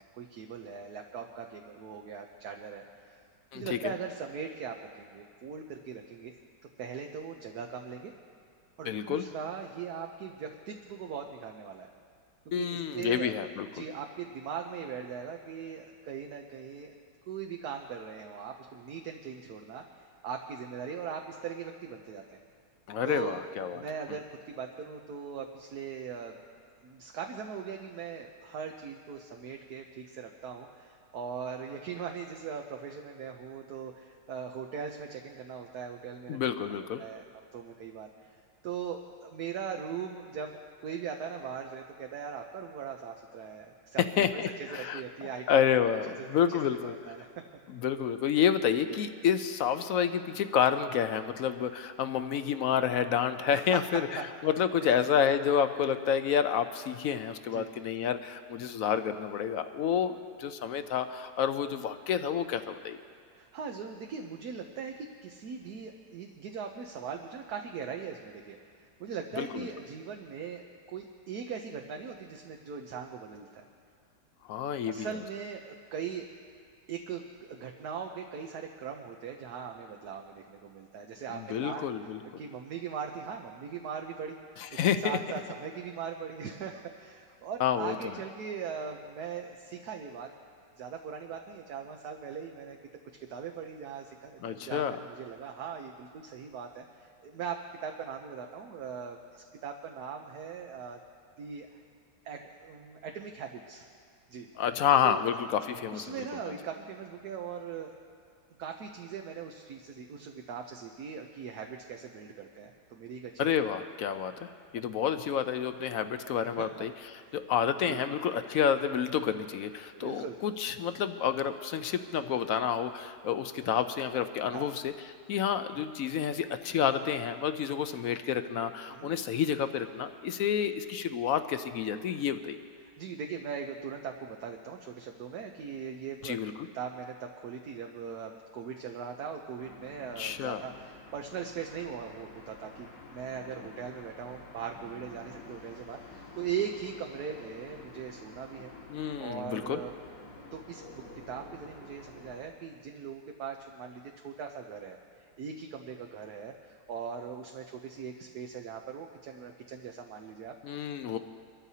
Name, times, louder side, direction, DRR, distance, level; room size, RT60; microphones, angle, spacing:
voice 1, 0.0-3.2 3.5-6.4 6.8-8.1 8.8-11.9 12.5-13.4 13.7-16.9 17.3-22.4 23.0-23.4 23.7-26.4 26.8-36.7 37.0-37.3 37.5-38.3 38.6-45.5 46.5-47.3 48.9-49.0 53.5-53.8 54.2-54.3 54.8-55.0 57.5-57.7 63.3-68.6 69.0-73.7 74.9-76.3 76.9-81.9 82.4-90.3 90.8-92.8 93.1-101.0 101.4-101.7 102.2-103.9 104.3-104.5 105.0-105.2 105.9-108.0 108.6-113.5 116.6-116.9 117.2-117.4 117.9-118.0 119.9-120.4 124.5-124.7 128.9-129.1 132.8-148.7 149.2-149.9 150.5-155.0 155.4-161.2, right 7 dB, 65° right, 3 dB, 1.2 m, -40 dB
voice 2, 3.5-3.9 8.9-9.2 12.5-13.7 22.9-23.8 36.3-37.0 44.2-45.0 45.5-46.9 47.7-63.0 69.4-69.7 74.5-75.1 81.3-82.2 84.6-85.2 87.6-87.9 94.4-95.0 104.6-106.5 113.4-124.9 125.3-132.6 136.2-136.5 140.2-140.6 148.9-149.8 160.6-161.2, left 8 dB, 70° left, 9 dB, 0.8 m, -29 dB
sound 1, 139.6-152.4, left 2 dB, 85° left, 2.5 m, -50 dB
24.0 x 14.0 x 2.8 m, 2.2 s
omnidirectional pair, 1.9 m